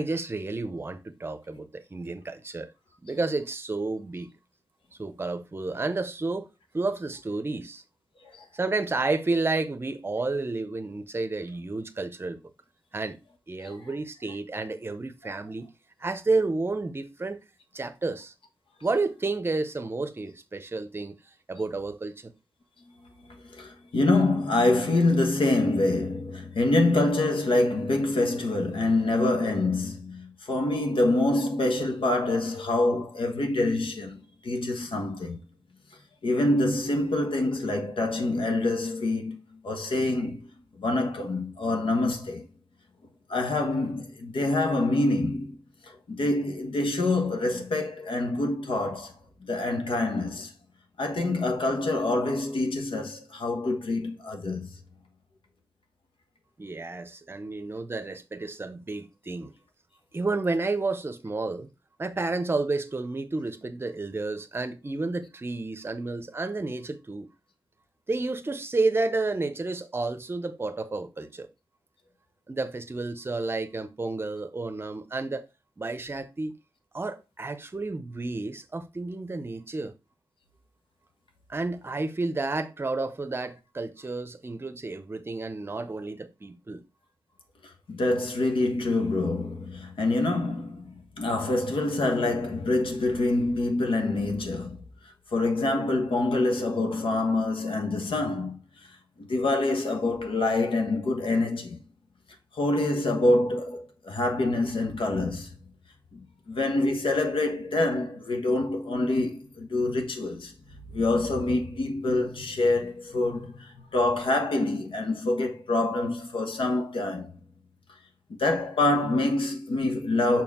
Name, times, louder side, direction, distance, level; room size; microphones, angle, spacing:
voice 1, 0.0-2.7 3.0-4.3 5.0-6.5 6.7-7.8 8.5-12.4 12.9-13.2 13.5-15.7 16.0-17.4 17.7-18.3 18.8-21.2 21.5-22.3 56.6-59.5 60.1-61.7 62.0-67.3 68.1-71.5 72.5-75.5 75.8-76.5 76.9-79.9 81.5-86.8, right 3 dB, 25° right, 0.7 m, -31 dB
voice 2, 23.4-35.4 36.2-40.5 40.8-42.5 43.3-45.6 45.9-49.1 49.4-50.5 51.0-54.7 87.9-94.8 95.3-98.6 99.2-101.8 102.5-105.5 106.1-110.5 110.9-117.3 118.3-120.4, left 2 dB, 75° left, 1.3 m, -26 dB
6.0 x 4.5 x 3.6 m
wide cardioid pair, 140°, 9 cm